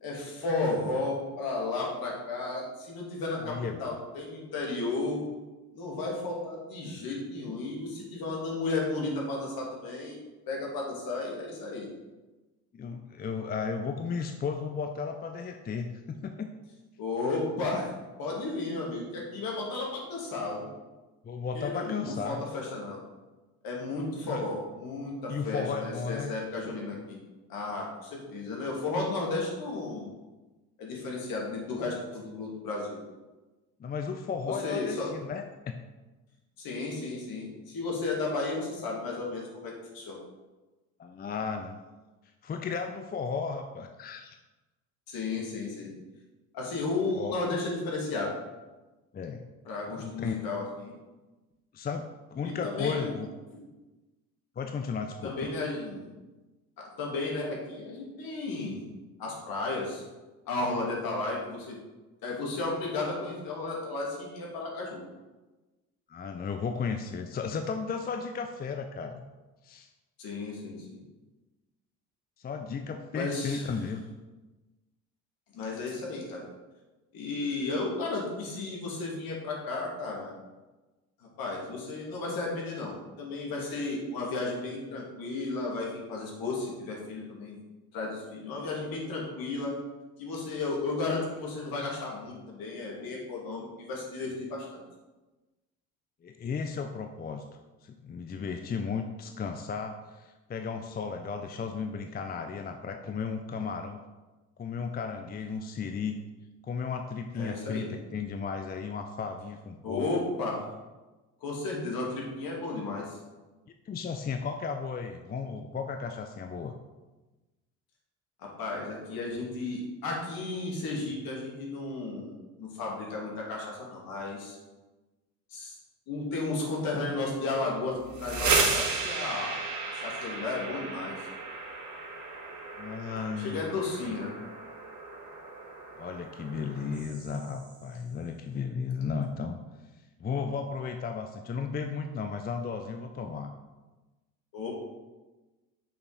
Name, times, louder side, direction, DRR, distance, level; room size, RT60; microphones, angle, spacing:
voice 1, 0.0-5.2 5.7-10.2 10.5-11.9 17.0-17.9 18.2-20.7 21.5-23.0 23.6-27.2 27.5-30.1 30.8-33.0 34.5-35.1 36.6-40.2 45.1-46.0 46.5-48.3 49.7-50.9 52.4-53.1 53.5-53.6 55.2-56.1 56.8-58.8 59.2-60.1 60.5-61.8 62.2-65.0 70.2-71.0 73.1-73.7 75.5-76.5 77.1-80.3 81.2-87.6 87.9-89.7 90.2-94.8 107.3-107.9 109.8-110.7 111.4-113.2 118.4-124.6 125.5-125.7 126.1-131.3 133.4-134.3 144.5-144.7, left 3 dB, 60° left, -2 dB, 2.4 m, -33 dB
voice 2, 3.4-4.0 12.7-16.5 21.2-22.4 24.3-24.4 25.3-26.3 33.8-35.8 41.0-41.8 42.4-44.4 47.2-47.4 49.1-49.5 49.9-50.5 51.7-53.3 54.6-55.3 66.1-69.2 69.6-69.9 72.4-74.0 96.2-97.4 97.8-104.0 104.6-106.2 106.6-110.1 113.9-116.7 132.8-134.2 136.0-139.6 140.2-143.5, left 5 dB, 25° left, 6 dB, 0.5 m, -34 dB
sound 1, 128.0-137.7, right 3 dB, 45° right, 1.8 m, -34 dB
6.5 x 5.4 x 4.0 m, 1.2 s
hypercardioid pair, 70°, 40 cm